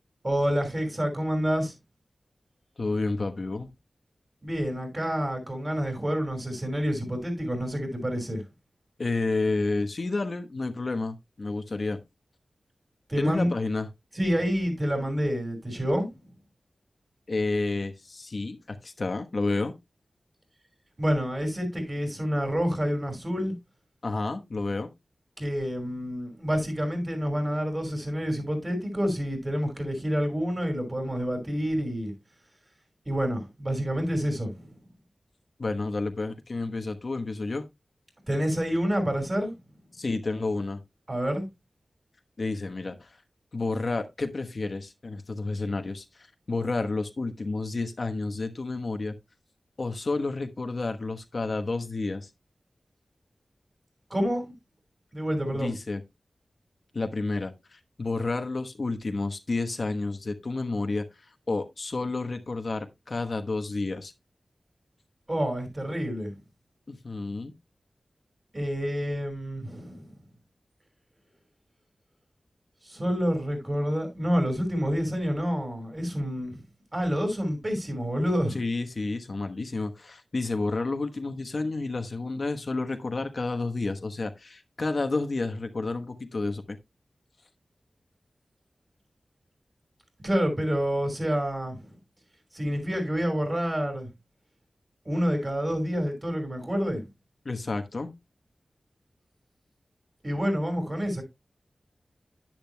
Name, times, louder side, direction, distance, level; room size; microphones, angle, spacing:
voice 1, 0.2-1.7 4.4-8.4 13.1-13.5 14.1-16.1 21.0-23.5 25.4-32.1 33.1-34.7 38.3-39.5 41.1-41.5 54.1-54.5 55.1-55.7 65.3-66.3 68.5-70.1 72.8-76.6 76.9-78.6 90.2-91.8 92.5-94.1 95.1-97.0 100.2-101.2, equal, 30° right, 5.6 m, -28 dB
voice 2, 2.8-3.7 9.0-12.0 13.2-13.9 17.3-19.7 24.0-24.9 35.6-37.6 39.9-40.8 42.4-43.2 43.5-49.2 49.8-52.3 55.5-56.0 56.9-64.1 66.9-67.5 78.5-86.8 97.4-98.1, left 3 dB, 60° left, 1.1 m, -30 dB
10.5 x 10.0 x 2.2 m
wide cardioid pair, 65°, 0 cm